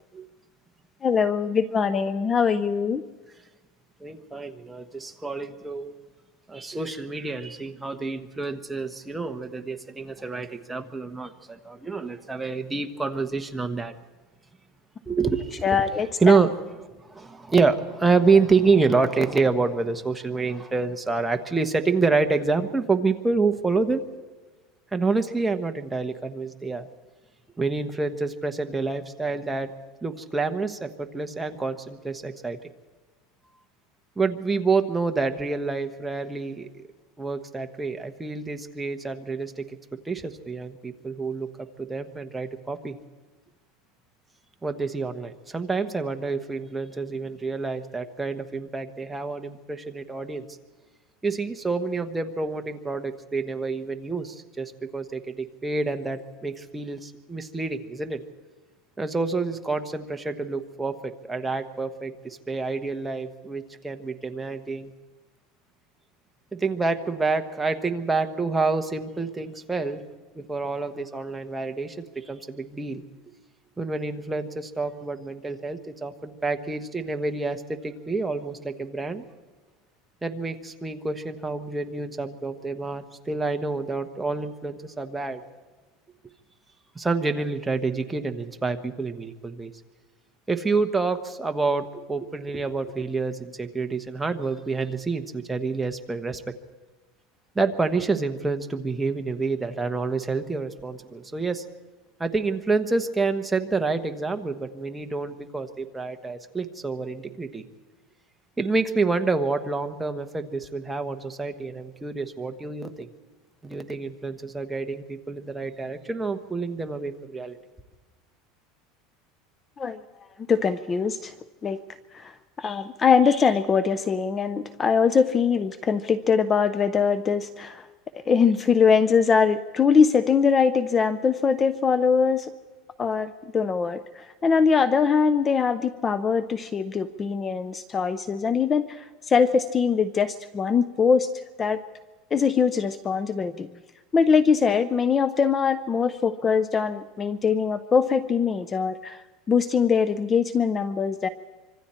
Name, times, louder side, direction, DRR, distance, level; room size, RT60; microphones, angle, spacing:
voice 1, 1.0-3.0 15.6-16.4 119.8-120.0 120.5-121.3 121.6-121.8 122.1-122.3 122.6-127.8 128.3-132.5 133.0-141.3 141.6-141.8 142.3-143.7 144.1-149.2 149.5-151.3, left 6 dB, 20° left, 13 dB, 0.6 m, -22 dB
voice 2, 4.0-6.0 6.5-13.9 15.1-15.9 16.2-16.5 17.0-24.0 24.9-26.9 27.6-29.7 30.0-32.6 34.2-36.7 37.2-39.8 40.0-43.0 44.6-50.4 51.2-58.2 59.0-64.9 66.5-70.0 70.4-73.0 73.8-79.2 80.2-85.4 86.9-89.7 90.5-96.4 97.5-101.6 102.2-107.6 108.6-113.1 113.6-117.6, right 4 dB, 10° right, 5 dB, 1.1 m, -27 dB
25.0 x 25.0 x 4.4 m, 1.2 s
supercardioid pair, 150°, 0 cm